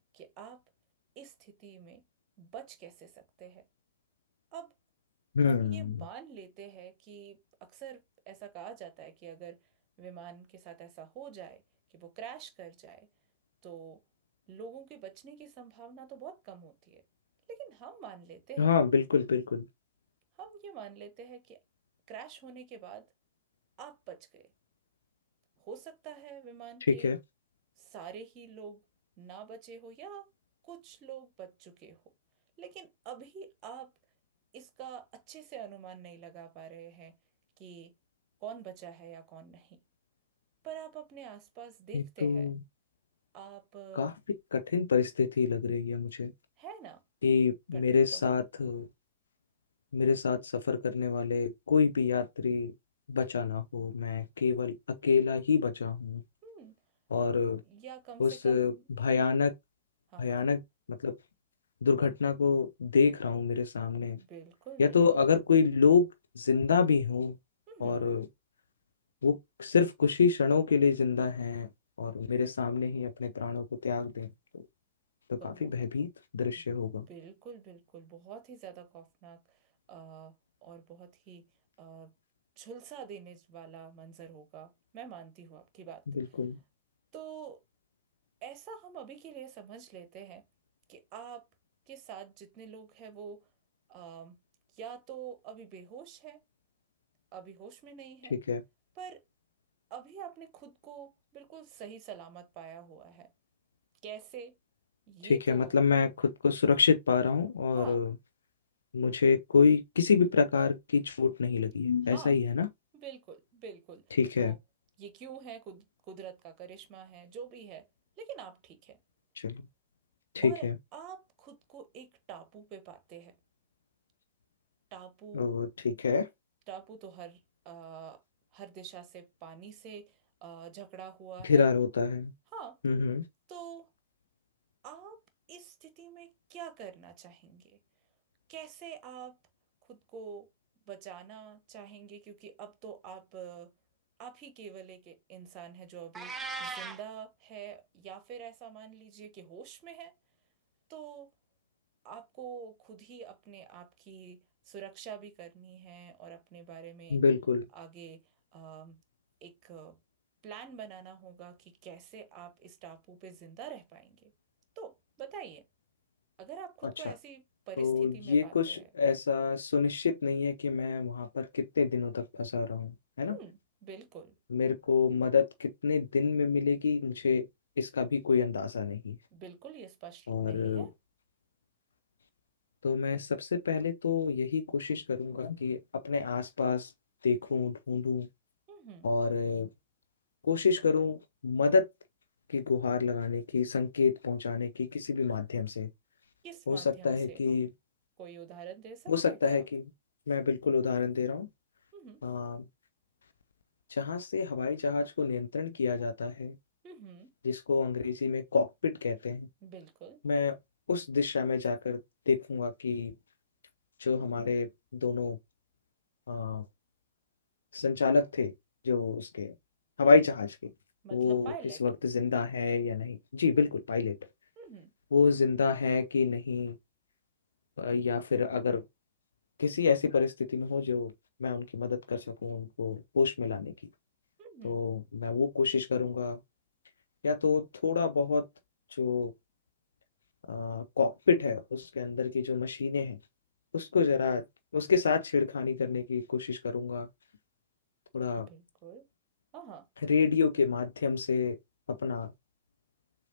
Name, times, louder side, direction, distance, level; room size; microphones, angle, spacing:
voice 1, 0.1-0.6 1.2-2.1 2.4-3.7 4.5-4.7 5.5-9.6 10.0-11.6 11.9-13.1 13.6-14.0 14.5-17.0 17.5-18.7 20.4-21.6 22.1-23.1 23.8-24.5 25.6-27.1 27.8-28.8 29.2-30.3 30.6-32.0 32.6-33.9 34.5-37.2 37.6-37.9 38.4-39.8 40.6-42.5 43.3-44.1 46.6-47.0 47.7-48.3 56.4-56.8 57.6-58.9 60.1-60.5 64.0-65.0 67.7-68.0 75.4-75.7 77.1-79.6 79.9-80.4 80.6-81.5 81.8-82.1 82.6-86.0 87.1-87.6 88.4-90.5 90.9-91.4 91.9-93.5 93.9-94.4 94.7-96.4 97.3-98.4 99.0-99.2 99.9-103.3 104.0-104.5 105.1-105.7 107.7-108.0 112.0-112.3 112.9-114.1 114.4-114.6 115.0-117.9 118.2-119.0 120.4-123.4 124.9-125.5 126.7-128.2 128.5-131.7 132.5-132.8 133.5-133.9 134.8-135.2 135.5-137.8 138.5-139.4 139.9-140.5 140.9-143.7 144.2-150.1 150.9-151.3 152.0-157.2 157.7-158.2 158.5-159.0 159.4-160.0 160.4-164.3 164.8-165.6 166.4-168.8 173.3-174.3 179.3-180.9 188.7-189.1 196.4-197.4 198.2-199.6 201.9-202.2 206.8-207.3 209.6-210.2 220.0-220.2 221.0-221.8 223.5-223.7 224.6-224.9 234.4-234.8 248.4-249.1 249.5-249.9, right 8 dB, 40° right, 1.1 m, -47 dB
voice 2, 5.3-6.0 18.6-19.7 26.9-27.2 41.9-42.6 43.9-44.1 44.5-46.3 47.2-48.9 49.9-52.7 53.1-56.2 57.1-57.6 58.2-59.5 60.2-60.6 60.9-61.1 61.8-64.2 64.8-66.1 66.4-67.3 67.8-68.3 69.2-71.7 72.0-74.3 74.5-74.6 75.3-77.1 86.1-86.6 98.3-98.6 105.3-108.1 108.9-112.7 114.2-114.5 119.4-119.6 120.3-120.8 125.3-126.3 131.4-132.3 132.8-133.2 157.1-157.7 167.8-172.9 173.2-173.4 174.5-177.5 177.8-179.2 180.3-180.9 182.8-186.9 187.2-188.3 189.0-189.7 190.4-191.2 191.4-191.9 192.5-195.9 196.7-197.7 199.1-199.8 200.3-201.5 202.2-202.6 203.9-206.6 207.4-209.5 210.2-210.6 210.9-212.0 212.3-213.1 214.0-214.7 215.0-215.4 216.3-216.6 217.7-218.5 218.8-219.5 220.0-220.5 221.1-221.5 221.8-224.2 225.1-226.7 227.8-228.8 229.6-231.1 231.4-233.7 234.6-236.4 237.2-238.4 238.9-239.3 240.5-243.2 243.7-244.4 244.7-247.1 248.1-248.5 250.0-251.6 251.9-252.3, left 5 dB, 70° left, 0.4 m, -28 dB
Meow, 146.1-147.0, right 4 dB, 15° right, 0.7 m, -38 dB
6.8 x 2.6 x 2.7 m
figure-of-eight pair, 90°, 0 cm